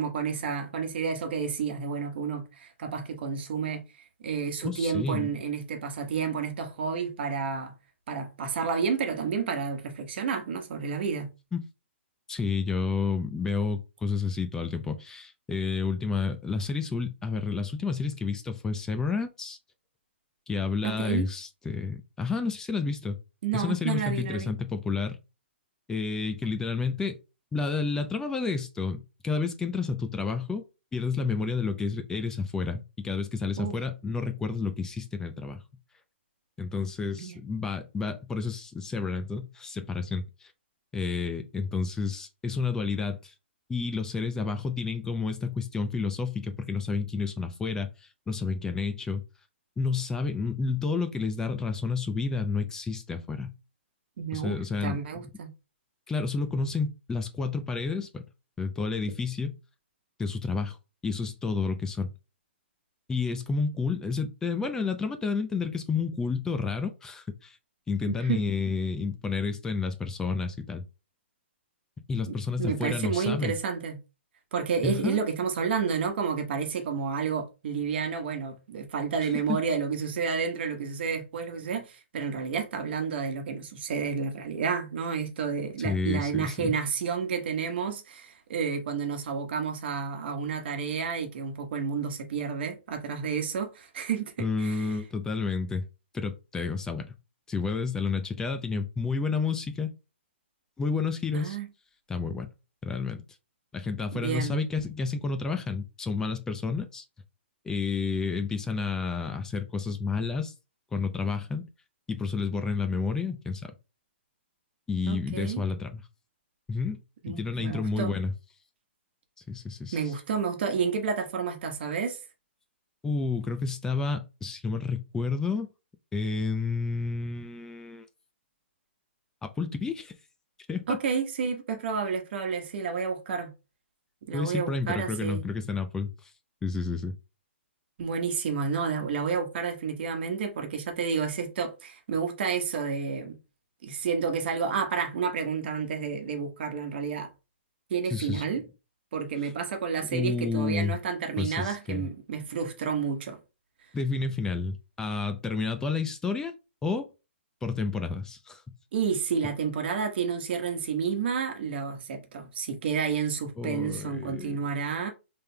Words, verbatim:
como con esa, con esa idea de eso que decías, de bueno, que uno capaz que consume eh, su Oh, tiempo sí. en, en este pasatiempo, en estos hobbies para, para pasarla bien, pero también para reflexionar, ¿no? Sobre la vida. Sí, yo veo cosas así todo el tiempo. Eh, última, las series, ul- a ver, las últimas series que he visto fue Severance, que Ok. habla, este, ajá, no sé si la has visto. Es una No, serie no, no la bastante vi, no la vi. interesante, popular, eh, que literalmente, la, la trama va de esto. Cada vez que entras a tu trabajo, pierdes la memoria de lo que es- eres afuera, y cada vez que sales Uf, afuera, no recuerdas lo que hiciste en el trabajo. Entonces, bien. va, va, por eso es Severance, ¿no? Separación. Eh, entonces es una dualidad y los seres de abajo tienen como esta cuestión filosófica porque no saben quiénes son afuera, no saben qué han hecho, no saben, todo lo que les da razón a su vida no existe afuera. O Me sea, o gusta, sea, me gusta. claro, solo conocen las cuatro paredes, bueno, de todo el edificio, de su trabajo y eso es todo lo que son. Y es como un culto, bueno, en la trama te dan a entender que es como un culto raro, intentan eh, imponer esto en las personas y tal. Y las personas de Me afuera parece no muy saben. interesante, porque es, es lo Ajá. que estamos hablando, ¿no? Como que parece como algo liviano, bueno, de falta de memoria de lo que sucede adentro, de lo que sucede después, lo que sucede, pero en realidad está hablando de lo que nos sucede en la realidad, ¿no? Esto de la, Sí, la sí, sí. enajenación que tenemos eh, cuando nos abocamos a, a una tarea y que un poco el mundo se pierde atrás de eso. Mm, totalmente. Pero te digo, está bueno. Si puedes, dale una checada. Tiene muy buena música, muy buenos giros. Ah, Está muy bueno, realmente. La gente de afuera no sabe bien. qué, hace- qué hacen cuando trabajan. Son malas personas. Eh, empiezan a hacer cosas malas cuando trabajan y por eso les borran la memoria, quién sabe. Y Ok, de eso va la trama. Ujú. Y tiene una me intro muy gustó. buena. Sí, sí, sí, Me sí. gustó, me gustó. ¿Y en qué plataforma está, sabes? Uh, creo que estaba, si no me recuerdo, en Apple T V, Ok, creo. sí, es probable, es probable, sí, la voy a buscar. Voy La a voy a decir Prime, buscar pero creo que no, creo así. que está en Apple. Sí, sí, sí, sí. Buenísimo, ¿no? La, la voy a buscar definitivamente porque ya te digo, es esto, me gusta eso de, siento que es algo, ah, pará, una pregunta antes de, de buscarla en realidad. ¿Tiene Sí, sí, sí. final? Porque me pasa con las series que todavía no Uh, están pues es terminadas que que m- me frustró mucho. define final. ¿Ha terminado toda la historia o por temporadas? Y si la temporada tiene un cierre en sí misma, lo acepto. Si queda ahí en suspenso, en Uy, continuará.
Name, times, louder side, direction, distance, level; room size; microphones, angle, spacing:
voice 1, 0.0-3.8 4.2-7.7 8.1-11.3 20.8-21.3 23.4-24.5 33.6-33.8 37.1-37.4 54.2-55.5 68.1-68.4 72.3-74.0 74.5-94.9 101.3-101.7 104.1-104.6 115.1-115.6 117.2-118.1 119.9-122.2 130.9-133.5 134.3-135.5 138.0-143.4 143.8-147.3 147.9-148.6 149.1-153.4 158.9-165.1, right 6 dB, 60° right, 1.1 m, -30 dB
voice 2, 4.6-5.3 11.5-11.6 12.3-19.6 20.5-23.2 23.5-25.2 25.9-27.2 27.5-30.6 30.9-35.6 36.6-40.5 40.9-43.3 43.7-49.2 49.8-53.5 54.3-55.2 56.1-58.2 58.6-59.5 60.2-60.8 61.0-62.1 63.1-67.6 67.9-70.8 72.1-73.6 74.8-75.2 79.2-79.6 85.8-86.7 94.4-95.9 96.1-97.1 97.5-99.9 100.8-101.6 102.1-102.5 102.8-103.2 103.7-107.1 107.6-110.5 110.9-111.6 112.1-113.7 114.9-116.0 116.7-117.0 117.3-118.3 119.5-120.1 123.0-125.7 126.1-128.1 129.4-130.1 130.7-131.0 134.3-136.3 136.6-137.1 148.1-148.4 150.1-150.9 151.4-152.0 153.9-156.5 156.8-157.1 157.6-158.6 163.6-164.6, left 4 dB, 10° left, 0.4 m, -30 dB
5.3 x 3.4 x 2.2 m
hypercardioid pair, 145°, 7 cm